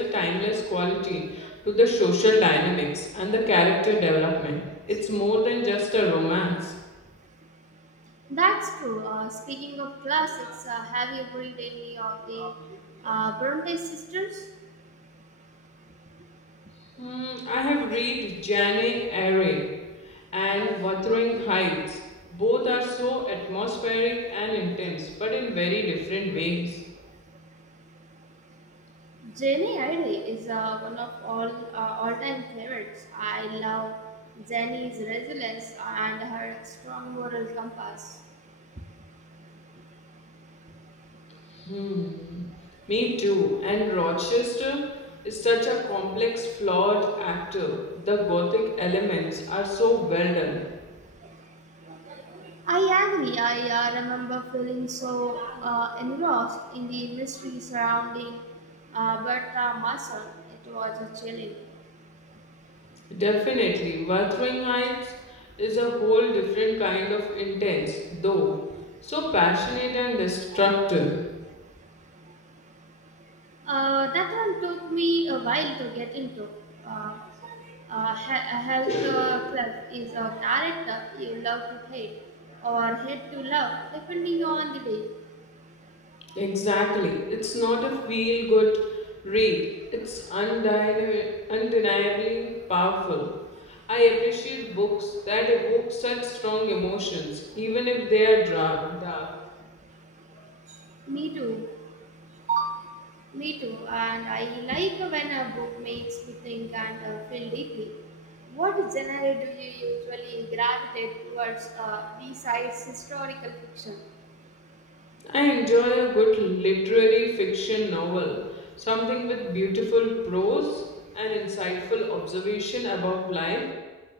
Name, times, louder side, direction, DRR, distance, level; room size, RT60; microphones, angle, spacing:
voice 1, 0.0-4.6 4.9-6.7 17.0-19.7 20.1-22.0 22.3-26.8 41.7-42.4 42.9-44.8 45.2-50.6 63.1-68.6 69.0-71.2 78.9-79.5 86.3-88.8 89.2-89.7 89.9-93.3 93.9-99.3 100.4-100.5 115.2-118.4 118.8-120.8 121.1-123.6, left 1 dB, 30° left, 2 dB, 6.2 m, -25 dB
voice 2, 8.3-12.5 13.0-13.8 14.1-14.3 20.6-20.8 29.4-32.8 33.1-33.9 34.5-36.6 36.9-37.9 52.7-56.5 56.7-58.4 58.9-60.2 60.7-60.9 61.2-61.5 73.7-76.5 76.9-77.1 77.5-77.6 77.9-81.6 81.9-82.1 82.6-83.8 84.1-85.0 101.1-101.6 102.5-102.8 103.3-106.0 106.4-107.9 108.5-112.7 113.1-113.5 113.9-114.0, right 3 dB, 35° right, 6 dB, 1.7 m, -29 dB
21.5 x 20.5 x 8.0 m, 1.3 s
head